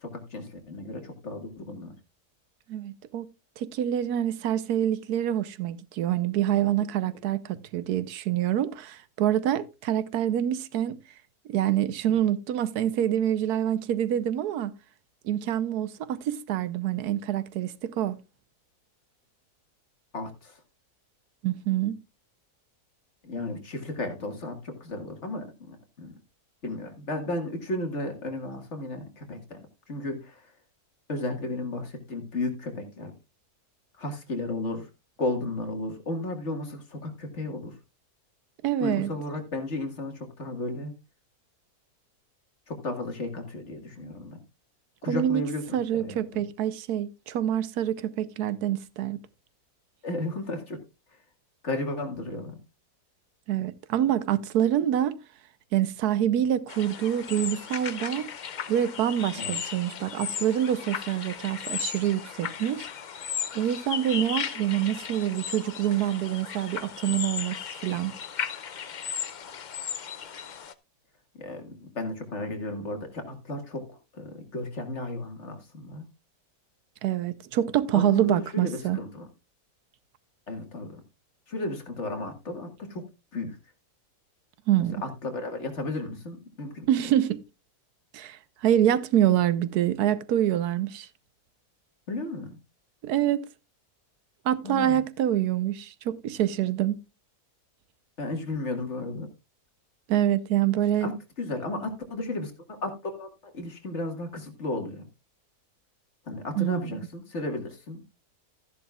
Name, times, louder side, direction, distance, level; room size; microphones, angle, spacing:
voice 1, 0.0-1.9 12.1-12.2 20.1-20.6 23.2-26.1 26.6-30.5 31.1-33.1 34.0-34.9 35.2-37.8 38.8-40.9 42.7-44.4 45.0-46.4 50.0-50.8 51.6-52.6 59.4-59.6 71.3-76.0 77.9-79.3 80.5-81.0 81.5-83.1 83.3-83.6 84.9-86.9 92.1-92.6 94.6-95.0 98.2-99.3 101.0-101.1 101.4-102.5 102.8-105.0 106.3-108.0, left 2 dB, 50° left, 2.0 m, -34 dB
voice 2, 2.7-3.3 3.6-11.0 11.5-14.7 15.2-18.2 21.4-22.0 38.6-39.1 45.1-45.4 45.7-49.2 53.5-55.1 55.7-58.3 58.7-62.9 63.5-68.1 77.0-79.0 84.7-85.0 86.9-87.4 88.1-91.1 93.0-93.4 94.4-97.0 100.1-101.1 106.6-106.9, right 11 dB, 85° right, 1.2 m, -26 dB
fugler natt vaar, 56.7-70.7, left 8 dB, 85° left, 0.4 m, -36 dB
13.0 x 10.5 x 2.3 m
omnidirectional pair, 1.6 m